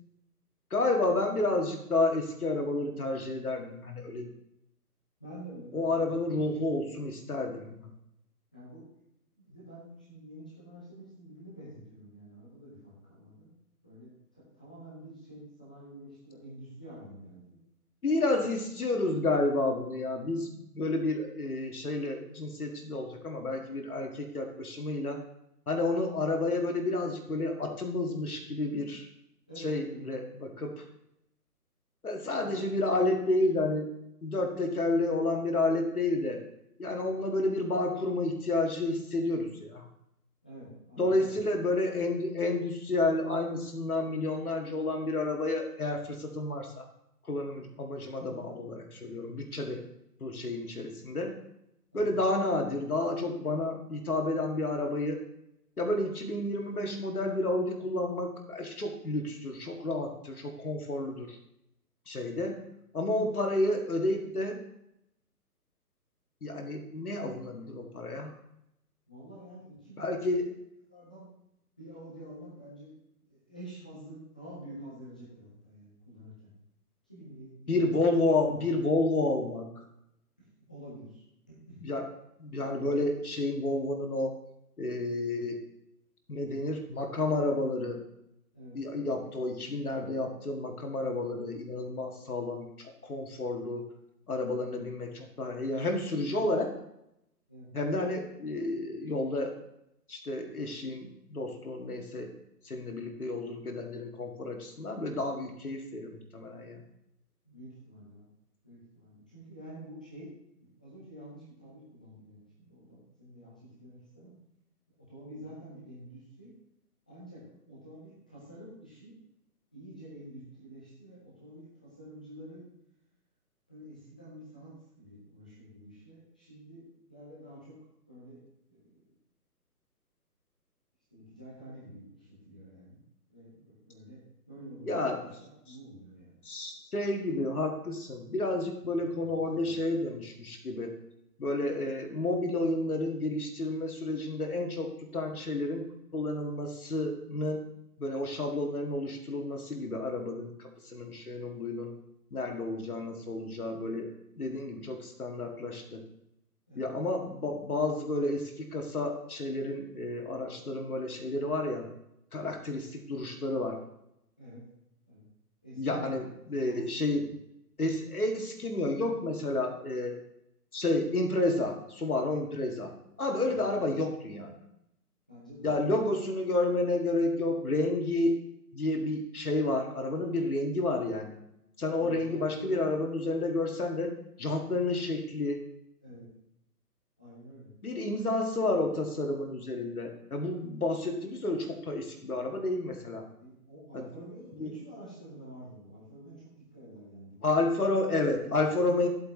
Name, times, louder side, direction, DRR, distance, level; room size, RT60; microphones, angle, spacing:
voice 1, 0.7-4.3 5.7-7.9 18.0-25.2 25.7-29.1 29.6-30.8 32.0-33.9 34.2-36.4 36.8-39.9 41.0-46.8 47.3-49.9 50.2-51.3 51.9-55.2 55.8-61.4 62.1-62.6 62.9-64.6 66.4-68.3 70.0-70.5 77.7-79.8 81.8-82.1 82.4-84.3 84.8-85.6 86.3-88.0 88.8-93.9 94.3-96.7 97.7-99.6 100.1-102.3 102.6-106.8 134.8-135.3 136.4-140.9 141.4-145.9 146.1-147.6 148.0-150.5 150.8-151.9 152.3-156.0 156.8-161.9 162.3-163.8 165.8-167.2 167.8-170.1 170.7-172.9 173.2-174.5 175.6-178.4 178.7-181.3 181.8-184.1 184.4-185.6 187.8-193.2 193.9-194.1 194.6-194.7 197.4-199.1, left 2 dB, 60° left, 3 dB, 1.8 m, -30 dB
voice 2, 5.2-6.7 8.5-9.0 9.4-13.5 13.8-17.6 18.3-18.4 29.5-30.0 32.3-33.1 40.4-41.4 51.9-52.1 69.1-70.1 70.4-70.5 70.9-71.3 71.8-72.9 73.3-76.5 77.1-78.1 78.4-78.8 80.4-81.9 88.5-89.2 97.5-97.7 107.4-108.3 108.6-114.3 115.1-116.5 117.1-119.2 119.7-122.6 123.7-128.4 128.7-129.0 131.1-133.0 133.3-136.4 138.8-139.8 156.7-157.0 164.4-164.6 165.1-165.3 165.6-166.2 166.5-167.3 173.4-173.9 175.3-175.8 182.0-182.9 186.0-186.2 187.2-187.7 193.4-197.4 198.3-198.7, right 1 dB, 5° left, -9 dB, 0.7 m, -48 dB
14.0 x 8.0 x 3.1 m, 0.82 s
figure-of-eight pair, 140°, 48 cm